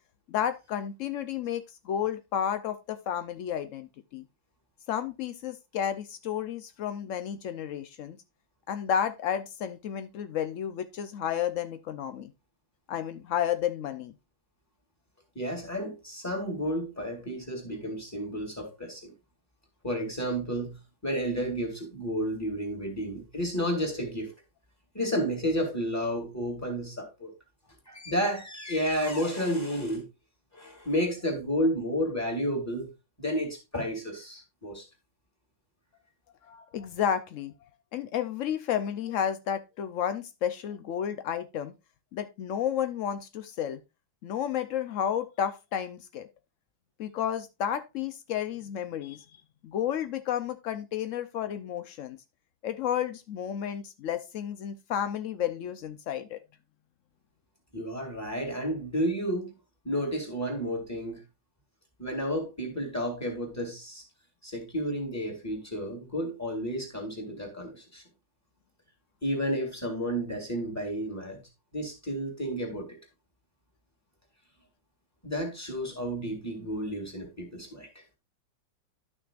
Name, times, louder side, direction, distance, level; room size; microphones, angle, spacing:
voice 1, 0.3-4.2 4.9-8.2 8.7-12.3 12.9-14.1 36.5-37.5 37.9-41.7 42.1-43.8 44.2-46.3 47.0-49.3 49.6-52.2 52.6-56.4, left 9 dB, 85° left, 0.6 m, -32 dB
voice 2, 15.3-19.1 19.8-24.3 24.9-27.3 27.9-30.1 30.5-32.9 33.2-34.8 57.7-59.5 59.8-61.2 62.0-64.0 64.4-68.0 69.2-71.4 71.7-73.0 75.2-77.9, equal, 10° left, 2.4 m, -31 dB
12.0 x 6.2 x 2.4 m
omnidirectional pair, 2.1 m